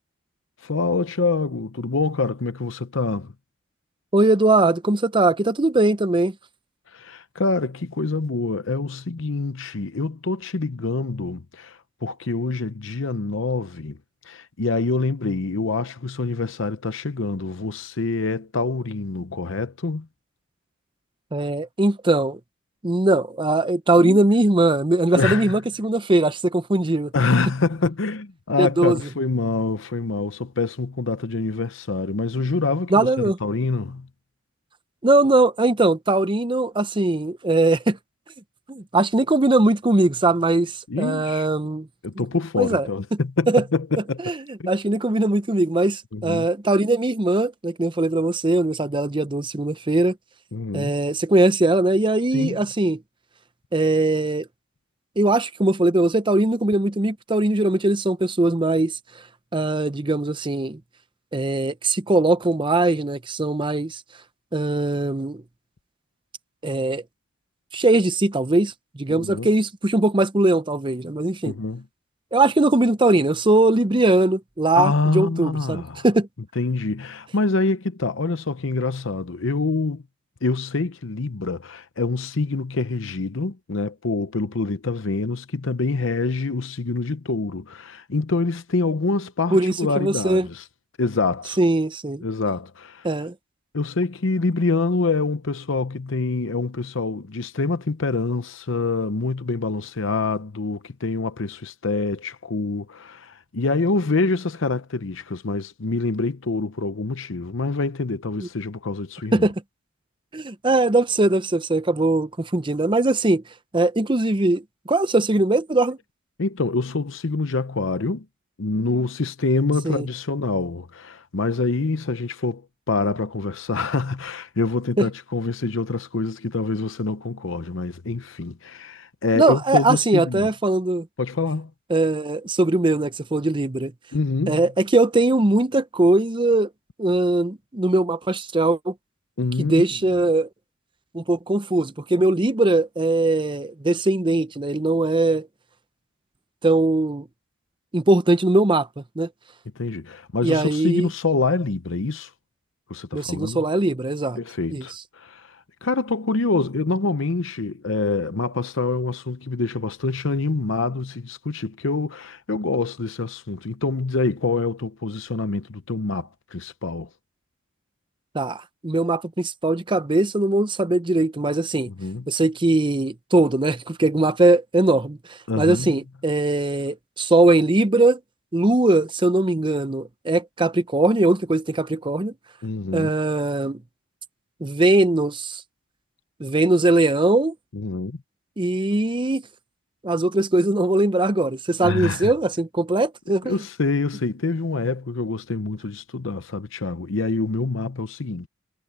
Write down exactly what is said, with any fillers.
Fala, Thiago. Tudo bom, cara? Como é que você tá? Oi, Eduardo, como você tá? Aqui tá tudo bem também. Cara, que coisa boa. É o seguinte, eu tô te ligando porque hoje é dia nove e aí eu lembrei, eu acho que o seu aniversário tá chegando. Você é taurino, correto? É, então, não, a Taurina é minha irmã, meu- aniversário da minha irmã que é segunda-feira, acho que você confundiu. Dia Ah, cara, doze. foi mal, foi mal. Eu sou péssimo com data de aniversário, mas eu jurava que Nada você era não. taurino. Não, não, ah, então, Taurino, assim, é, acho que nem combina muito comigo, sabe? Mas, Ixi, ahn, eu tô por pois fora, é, então. acho que nem combina muito comigo, mas Uhum, ah, Taurina é minha irmã, né, que nem eu falei pra você, o aniversário dela é dia doze, segunda-feira. uhum. É, você conhece ela, né? E aí, Sim. assim. é, Eu acho que, como eu falei pra você, taurino não combina muito comigo, porque taurino geralmente eles são pessoas mais, ah, digamos assim, é, que se colocam mais, né, que são mais ahn, cheias de si, talvez, digamos, é porque Uhum, isso puxa um pouco mais pro leão, talvez, né, mas enfim. uhum. Eu acho que não combina com taurino, eu sou libriano, lá de outubro, sabe? Ah, entendi. Mas aí é que tá. Olha só que engraçado. Eu eu sei que Libra é um signo que é regido, né, por, pelo planeta Vênus, que também rege o signo de Touro. Então eles têm algumas Por isso que você, particularidades. Exato, sim, sim, exato. é, Eu sei que Libriano é um pessoal que tem, é um pessoal de extrema temperança, muito bem balanceado, que tem um apreço estético. E aí eu vejo essas características, mas me lembrei touro por algum motivo. Mas vai entender, talvez seja por causa de sua irmã. é, deve ser, deve ser, você acabou confundindo, né? Mas assim, é, inclusive, qual é o seu signo mesmo, Eduardo? Então, eu sou do signo de Aquário no sistema Sim. tradicional. Mas aí, se a gente for parar para conversar, eu vou tentar te convencer de outras coisas que talvez você não concorde. Mas, enfim, é, Não, eu é, sou do assim, até signo. falando. Pode falar. é, sobre o meu, né, que você falou de Libra. Uhum, É, é que eu tenho muita coisa, ahn, no meu mapa astral que deixa uhum, um pouco confuso, porque meu Libra é descendente, né? Ele não é tão importante no meu mapa, né? entendi. Mas E o seu signo aí, solar é Libra, é isso que você está meu signo falando? solar é Libra, exato. Perfeito. Isso. Cara, eu tô curioso. Eu normalmente, é, mapa astral é um assunto que me deixa bastante animado de se discutir, porque eu, eu gosto desse assunto. Então me diz aí, qual é o teu posicionamento do teu mapa principal? Tá. Meu mapa principal de cabeça eu não vou saber direito, mas assim, Uhum. eu sei que todo, né? Porque o mapa é enorme. Mas Aham. assim, é... Sol é em Libra, Lua, se eu não me engano, é Capricórnio, é a única coisa que tem Capricórnio. Uhum. Ah, Vênus, Vênus é Leão Uhum. e as outras coisas eu não vou lembrar agora. Você sabe o seu, assim, completo? Eu sei, eu sei. Teve uma época que eu gostei muito de estudar, sabe, Thiago? E aí o meu mapa é o seguinte.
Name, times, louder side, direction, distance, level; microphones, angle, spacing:
voice 1, 0.6-3.3 6.9-14.0 14.2-20.1 24.0-24.2 25.1-25.5 27.1-34.1 40.9-41.5 42.0-44.2 44.6-44.7 46.1-46.5 50.5-50.9 52.3-52.6 69.1-69.5 71.4-71.8 74.8-76.0 76.6-80.0 80.4-90.6 91.0-91.6 92.2-93.1 93.7-109.5 116.4-118.2 118.6-122.6 122.9-130.5 131.2-131.7 134.1-134.6 139.4-139.8 149.8-152.3 152.9-153.6 154.4-167.1 171.9-172.3 175.5-175.9 182.6-183.1 187.7-188.2 191.8-192.3 193.4-198.5, left 3 dB, 65° left, 0.8 m, -25 dB
voice 2, 4.1-6.3 21.3-22.4 22.8-27.1 28.6-29.0 32.9-33.4 35.0-38.0 38.7-41.9 42.1-42.2 42.6-42.9 43.5-43.6 44.2-44.4 44.7-50.2 50.7-53.0 53.7-54.5 55.2-59.0 59.5-60.8 61.3-64.0 64.5-65.4 66.6-67.0 67.7-71.6 72.3-76.3 89.5-90.5 91.6-92.2 93.0-93.3 108.4-108.5 109.3-109.5 110.3-113.4 113.7-116.0 119.8-120.1 125.0-125.1 129.3-131.1 131.9-133.9 134.5-136.7 137.0-138.9 139.7-140.5 141.1-145.5 146.6-147.2 147.9-148.9 149.2-149.3 150.4-151.1 153.1-154.4 154.7-154.8 168.3-171.9 172.3-178.2 178.5-182.3 182.9-183.8 184.6-185.6 186.4-187.5 188.6-189.4 190.0-193.6, right 2 dB, 25° right, 0.7 m, -20 dB
head